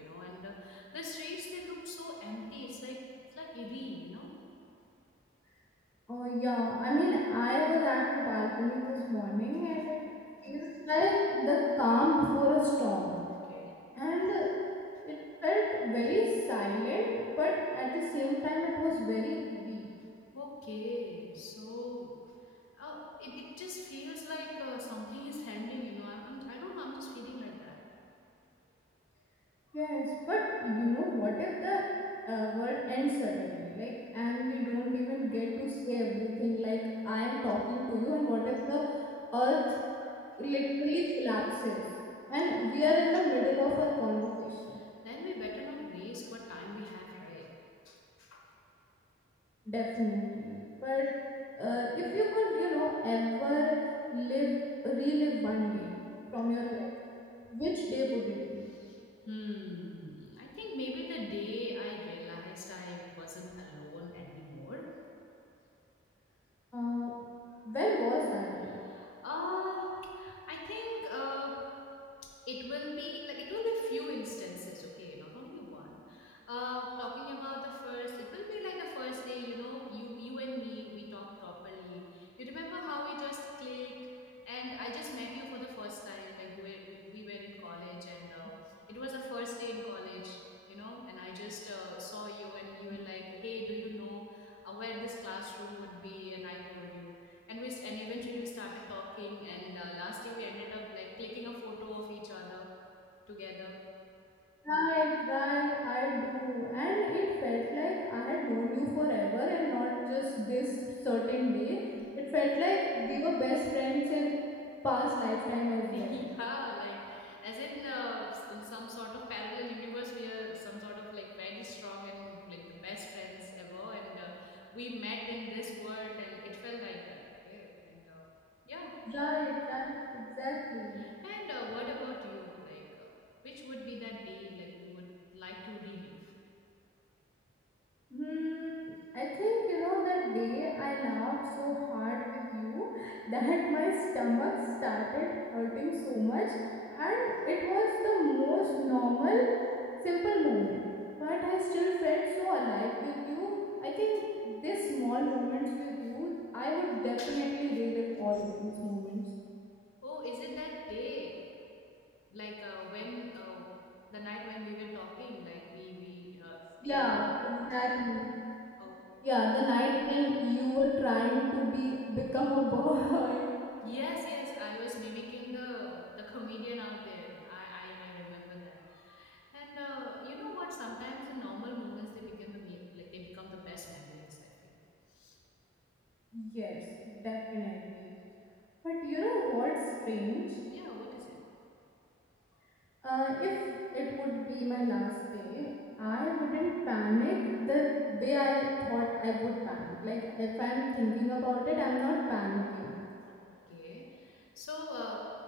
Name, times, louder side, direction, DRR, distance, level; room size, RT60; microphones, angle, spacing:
voice 1, 0.0-3.0 3.4-4.3 9.3-9.6 13.5-13.8 20.3-22.2 22.8-27.8 34.6-34.7 35.3-35.4 40.0-40.1 44.8-47.5 47.9-48.4 55.7-56.0 58.8-59.0 59.3-64.9 68.7-71.6 72.2-84.0 84.5-88.5 88.9-90.4 90.7-97.1 97.5-102.7 103.3-103.8 111.9-112.2 115.9-128.3 128.7-128.9 131.0-133.1 133.4-135.1 135.3-136.1 157.2-157.4 160.0-161.4 162.3-163.7 164.1-166.6 166.8-167.1 168.8-169.0 173.8-184.8 185.2-185.3 190.7-191.4 203.4-205.2, left 2 dB, 85° left, 0 dB, 0.5 m, -42 dB
voice 2, 6.1-10.0 10.4-13.2 13.9-14.5 15.0-15.2 15.4-19.9 29.7-31.8 32.3-36.8 37.0-39.6 40.4-41.8 42.3-44.8 49.7-51.1 51.6-53.8 54.1-55.9 56.3-56.9 57.5-58.7 66.7-67.1 67.6-68.8 104.6-110.7 111.0-111.8 112.1-114.3 114.8-116.2 129.1-131.0 138.1-144.5 144.8-149.5 150.0-150.9 151.2-159.2 166.8-168.3 169.2-173.4 186.3-188.1 188.8-189.7 190.1-190.6 193.0-195.7 196.0-202.9, left 1 dB, 10° left, -5 dB, 0.4 m, -31 dB
4.5 x 2.6 x 3.3 m, 2.7 s
head